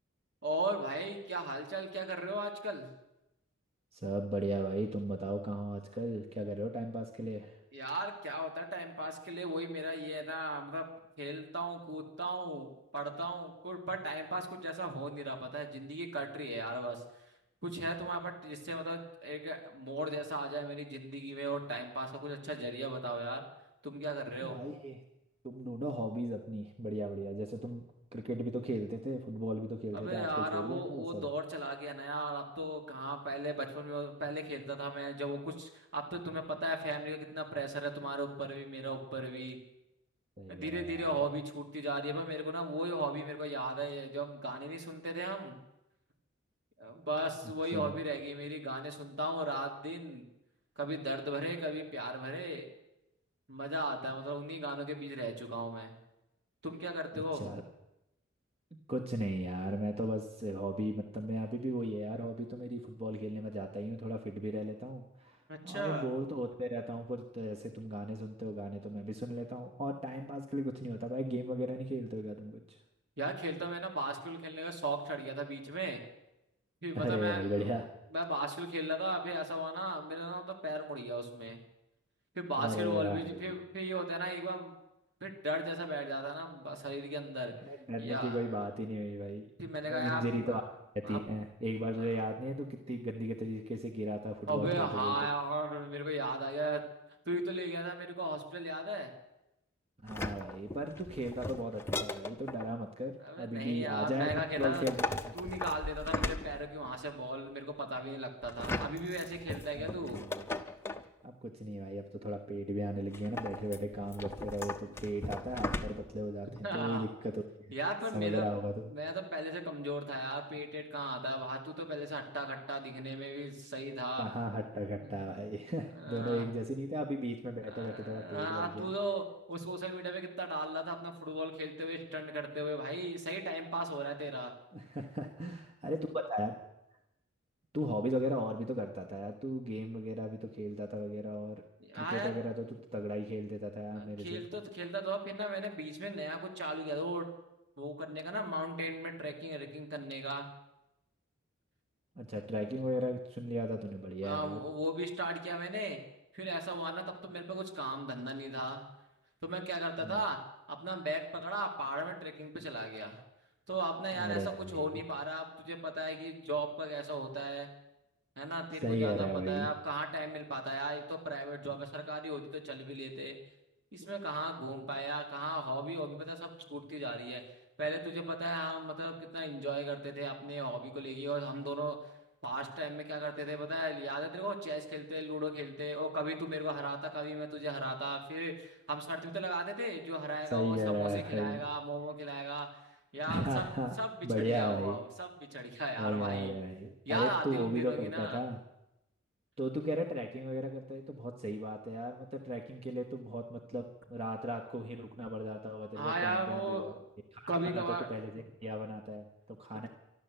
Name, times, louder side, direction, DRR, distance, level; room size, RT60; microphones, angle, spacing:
voice 1, 0.4-2.9 7.7-10.8 11.2-17.0 17.6-23.4 23.8-24.6 29.9-39.6 40.5-45.6 46.8-50.2 50.8-52.7 53.5-55.9 56.6-57.4 65.5-66.1 73.2-76.0 76.8-77.5 78.1-81.6 82.3-84.7 85.2-87.5 88.0-88.4 89.6-90.5 91.0-91.2 94.5-96.8 97.3-99.1 103.2-104.8 105.3-110.2 116.6-117.0 117.7-118.4 118.9-124.3 125.0-125.5 126.0-126.4 127.7-134.5 141.8-142.4 143.9-147.2 147.8-150.5 154.2-156.0 156.3-158.8 159.4-160.4 160.7-163.2 163.7-164.4 164.7-167.7 168.4-173.4 173.9-177.4 177.8-182.0 182.4-192.7 193.1-193.6 194.0-194.1 194.4-196.5 197.1-198.4 205.9-207.0 207.5-208.1, right 1 dB, 60° right, 3 dB, 2.5 m, -37 dB
voice 2, 3.9-7.6 24.4-25.0 25.4-27.8 28.1-31.3 40.4-41.0 47.7-47.9 57.1-57.6 58.9-72.8 76.9-77.9 82.5-83.5 87.6-89.5 89.8-90.6 90.9-95.1 100.0-105.3 108.7-108.8 109.7-110.4 111.2-117.7 118.1-118.9 124.2-128.9 134.7-136.6 137.7-141.6 141.9-144.5 152.2-154.6 160.0-160.2 164.2-164.9 168.8-169.7 174.3-174.4 190.5-191.6 193.3-194.0 194.2-195.0 196.0-198.6 199.6-206.9 207.3-207.5 207.7-207.8 208.1-209.9, equal, 30° right, 4 dB, 1.0 m, -37 dB
sound 1, 100.1-102.7 104.3-107.0 108.4-111.1 113.1-116.2 116.6-116.7, left 2 dB, 10° left, 0.6 m, -38 dB
12.0 x 12.0 x 7.8 m, 0.87 s
head